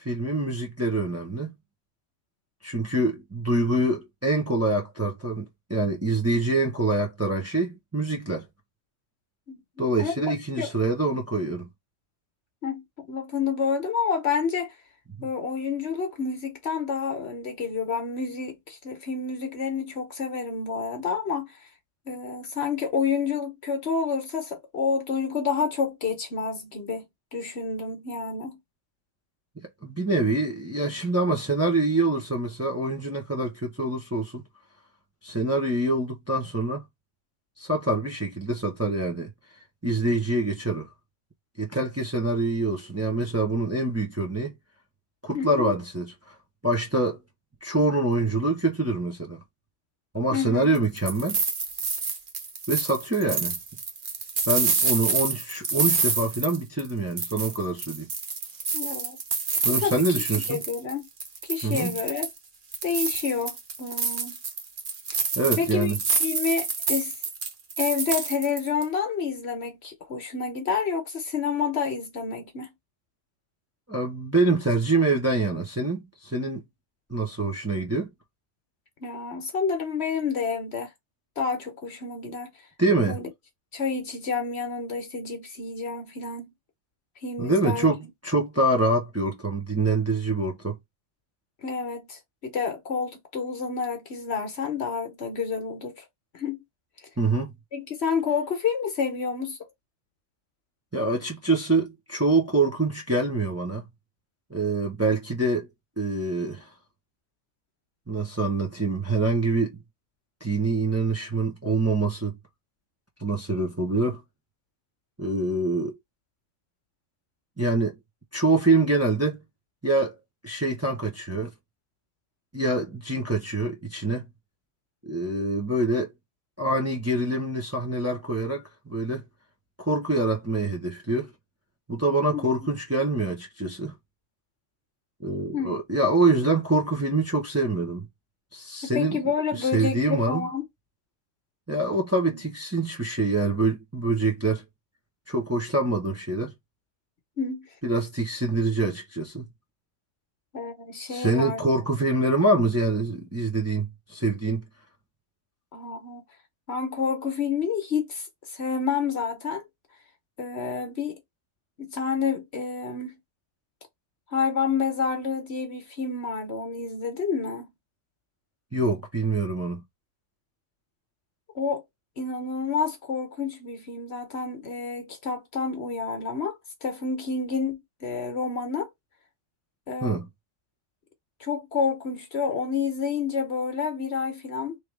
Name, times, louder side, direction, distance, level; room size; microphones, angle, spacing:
voice 1, 0.0-1.5 2.6-8.5 9.8-11.7 15.2-15.3 29.8-34.5 35.2-36.8 37.6-39.3 39.8-40.9 41.6-44.5 45.2-46.1 46.6-47.2 47.6-49.4 50.1-51.4 52.7-53.6 54.5-58.1 59.6-60.6 61.6-62.0 65.3-66.0 73.9-76.6 77.1-78.1 82.8-83.2 87.4-90.8 97.2-97.5 100.9-103.9 104.5-105.7 106.0-106.7 108.1-109.8 110.4-112.4 113.2-114.2 115.2-116.0 117.6-117.9 118.3-119.4 119.8-120.1 120.4-121.5 122.5-124.3 125.0-126.1 126.6-129.3 129.8-131.3 131.9-133.9 135.2-138.1 138.5-139.2 139.5-140.5 141.7-144.6 145.3-146.5 147.8-149.5 151.1-154.6 168.7-169.8 180.0-180.3, right 2 dB, 15° right, 0.9 m, -25 dB
voice 2, 10.0-10.3 10.6-10.7 12.6-14.7 15.2-21.7 22.1-27.0 27.3-28.6 45.3-45.7 50.3-50.7 58.7-59.2 59.8-60.2 60.5-61.1 61.5-62.3 62.8-64.4 65.6-65.9 66.2-67.1 67.8-72.7 79.0-80.9 81.4-82.5 83.1-83.3 83.7-86.5 87.2-87.9 91.6-96.0 96.3-96.6 97.7-99.6 132.3-132.5 135.5-135.8 138.8-140.6 142.3-142.4 147.4-147.7 150.5-151.6 155.7-156.2 156.7-159.6 160.4-161.2 161.8-163.1 164.3-167.7 171.5-171.8 172.2-176.5 176.8-178.9 179.9-180.2 181.4-184.8, left 5 dB, 55° left, 1.2 m, -29 dB
sound 1, 50.7-56.9 57.2-60.9 61.2-62.4 62.7-68.8, right 4 dB, 45° right, 0.9 m, -28 dB
3.6 x 3.2 x 3.3 m
omnidirectional pair, 1.4 m